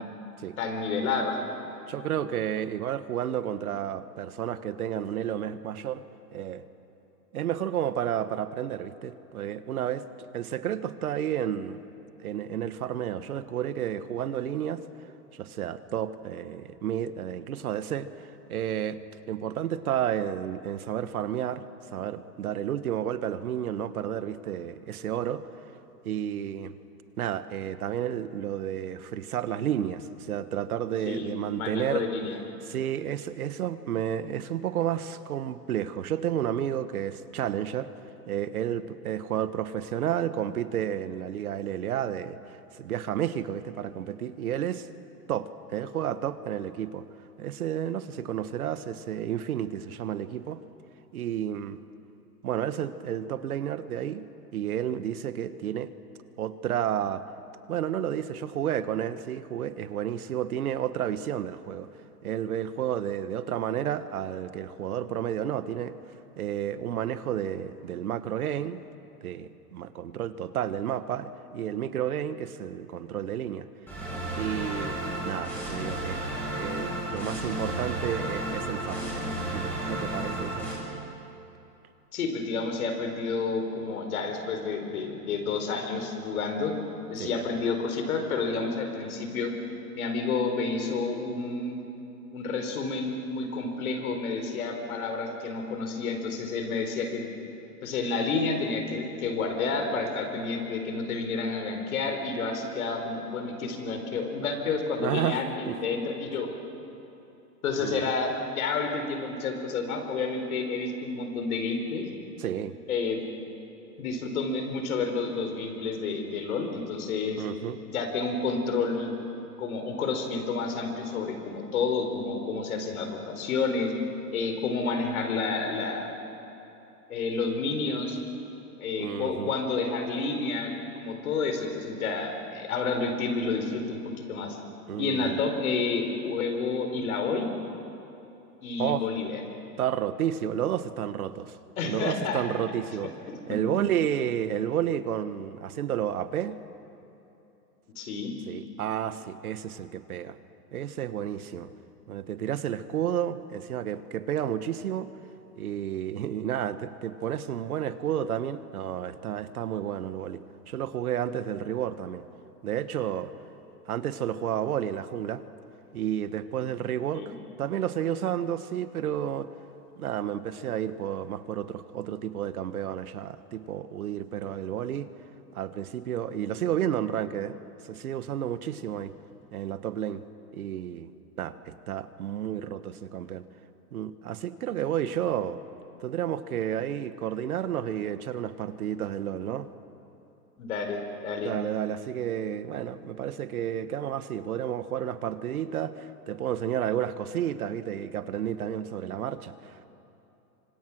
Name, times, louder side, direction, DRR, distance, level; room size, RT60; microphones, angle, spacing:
voice 1, 0.6-1.4 31.0-32.4 82.1-86.7 87.1-89.5 89.9-91.8 92.3-97.2 97.8-106.5 107.6-112.1 112.9-113.2 114.0-117.4 117.8-119.2 119.6-123.9 124.3-126.1 127.1-128.2 128.8-134.0 134.3-134.6 135.0-137.5 138.6-139.4 141.8-142.4 148.0-148.3 167.1-167.3 190.6-191.5, left 4 dB, 60° left, 5 dB, 4.5 m, -30 dB
voice 2, 1.9-6.0 6.3-6.6 7.3-10.0 10.3-11.8 12.2-14.8 15.3-19.0 19.3-21.6 21.9-25.4 26.0-26.8 27.2-32.1 32.6-37.9 38.3-44.9 45.3-47.0 47.4-50.6 51.1-51.8 52.4-54.3 54.5-55.9 56.4-57.2 57.7-61.9 62.2-66.0 66.4-68.8 69.2-73.7 74.3-75.0 75.3-76.2 76.6-80.7 87.2-87.4 105.0-105.4 105.7-105.8 107.8-108.0 112.4-112.8 117.4-117.8 129.0-129.5 134.9-135.4 138.8-139.0 139.8-141.6 141.8-143.1 143.5-146.6 148.5-150.4 150.7-151.7 152.1-155.1 155.6-162.2 162.6-163.3 163.9-165.4 165.9-167.3 167.6-169.5 170.0-175.1 175.5-177.6 177.9-179.1 179.5-180.2 180.5-181.1 181.4-183.5 183.9-185.6 186.0-189.7 191.4-199.9, right 10 dB, 60° right, 13 dB, 1.3 m, -31 dB
sound 1, 73.9-80.7, right 1 dB, 5° left, 7.4 m, -32 dB
27.5 x 25.5 x 6.3 m, 2.9 s
hypercardioid pair, 150°, 49 cm